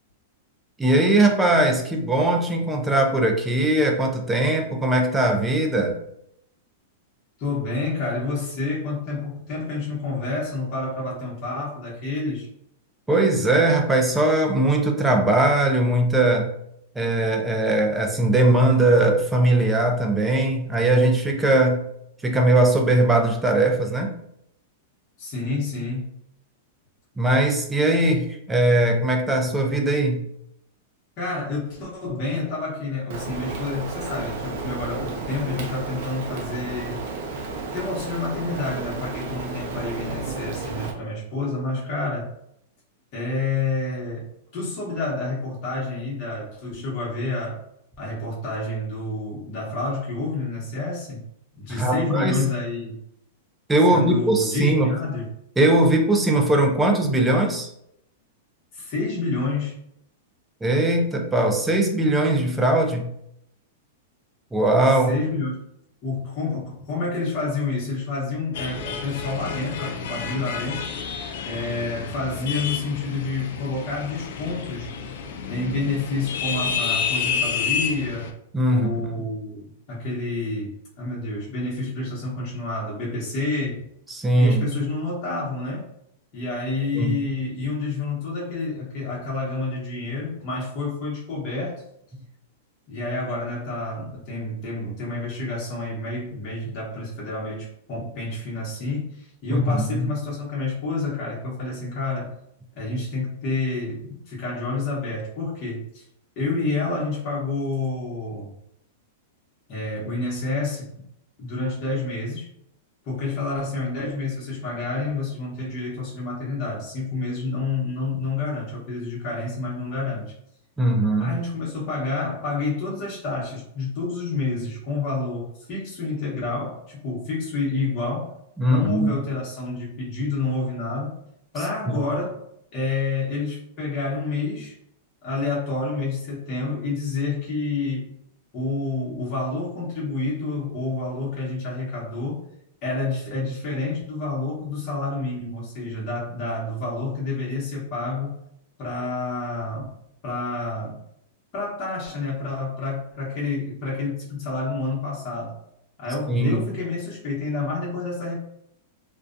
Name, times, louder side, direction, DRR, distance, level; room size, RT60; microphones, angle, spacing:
voice 1, 0.8-6.0 13.1-16.5 17.0-21.8 22.2-24.1 27.2-30.2 51.7-52.4 53.7-54.9 55.6-57.7 60.6-63.1 64.5-65.2 78.5-78.9 84.1-84.6 86.9-87.2 99.5-100.1 120.8-121.4 128.6-129.2 131.9-132.1 156.3-156.6, right 1 dB, 10° right, 2 dB, 0.4 m, -20 dB
voice 2, 7.4-12.5 25.2-26.2 31.2-37.0 37.7-42.3 43.1-47.6 48.0-51.2 51.6-53.0 53.9-55.3 58.7-59.8 65.1-65.6 66.0-70.8 71.4-74.9 75.5-78.3 78.7-83.8 84.3-85.9 86.3-91.8 92.9-102.3 102.8-106.0 106.4-108.5 109.7-110.9 111.4-112.5 113.1-120.3 121.2-128.3 128.6-131.2 131.5-132.4 132.7-134.7 135.2-138.1 138.5-142.5 142.8-148.4 148.8-149.9 150.2-151.0 151.5-155.6 156.0-158.4, left 3 dB, 40° left, -6 dB, 1.0 m, -29 dB
Rain, 33.1-40.9, right 3 dB, 55° right, 0.5 m, -32 dB
sound 1, 68.5-78.3, left 6 dB, 65° left, 0.3 m, -30 dB
2.4 x 2.2 x 2.5 m, 0.74 s
hypercardioid pair, 135°, 0 cm